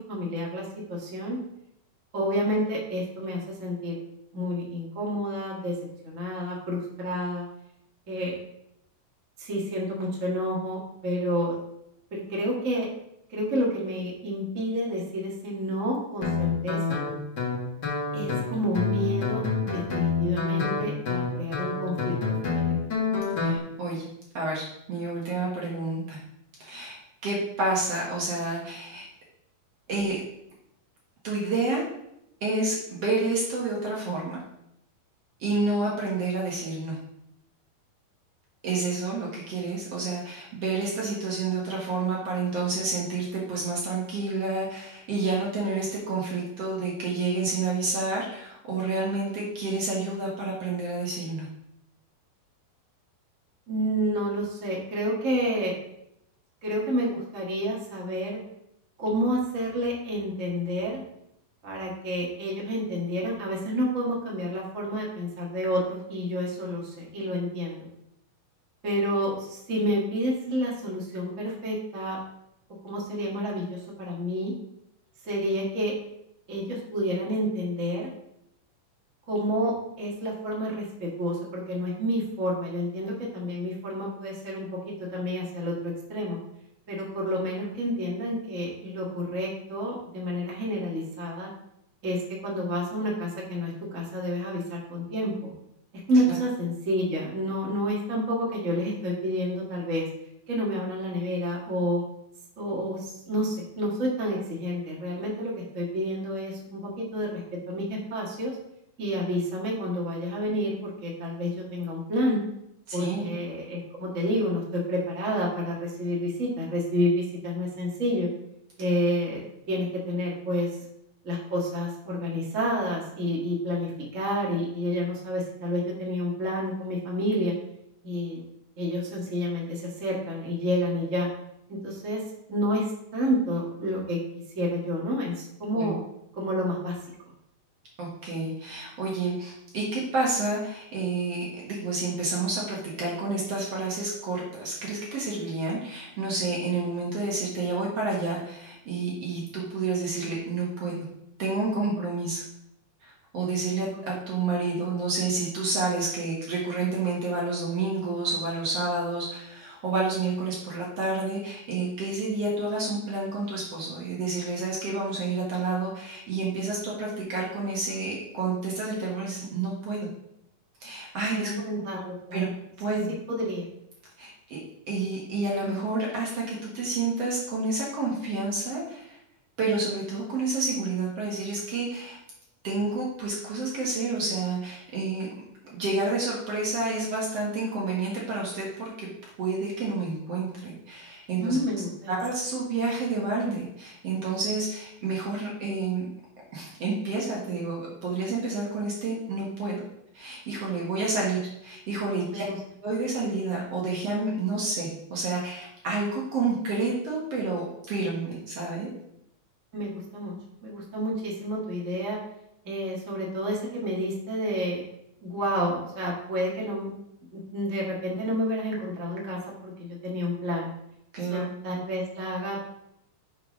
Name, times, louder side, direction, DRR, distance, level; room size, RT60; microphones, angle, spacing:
voice 1, 0.1-1.4 2.1-4.0 4.3-5.7 6.0-7.4 8.1-8.4 9.4-11.5 12.1-12.9 13.3-17.0 18.1-22.2 22.4-22.7 53.7-55.7 56.6-58.4 59.0-61.0 61.6-67.9 68.8-72.2 72.8-74.5 75.2-75.9 76.5-78.1 79.3-86.4 86.9-91.5 92.0-95.5 96.1-100.1 100.5-102.0 102.6-107.4 107.7-108.6 109.0-112.4 112.9-118.3 118.8-120.7 121.2-127.5 128.0-128.4 128.8-131.3 131.7-132.2 132.5-132.8 133.1-134.2 134.5-136.0 136.3-137.0 153.9-154.0 171.3-172.4 172.9-173.0 173.3-173.7 191.4-192.2 202.3-202.5 209.7-210.3 210.6-212.2 212.6-214.8 215.2-216.9 217.3-220.7 221.3-222.6, equal, 35° right, -4 dB, 1.3 m, -29 dB
Guitar, 16.2-23.6, left 4 dB, 40° left, 1.8 m, -28 dB
voice 2, 23.4-24.1 24.3-26.2 26.6-29.1 29.9-30.2 31.2-31.8 32.4-34.4 35.4-37.0 38.6-51.5 96.3-96.4 112.9-113.3 135.7-135.9 138.0-151.1 151.4-152.4 153.0-170.1 170.8-171.5 172.3-172.4 172.8-173.1 174.2-174.6 174.9-179.2 179.6-182.2 182.6-185.3 185.6-189.1 189.4-191.6 192.1-196.1 196.5-199.8 200.1-202.4 202.8-208.9 221.1-221.8, right 3 dB, 55° right, -3 dB, 2.1 m, -29 dB
6.6 x 4.5 x 5.1 m, 0.78 s
omnidirectional pair, 4.0 m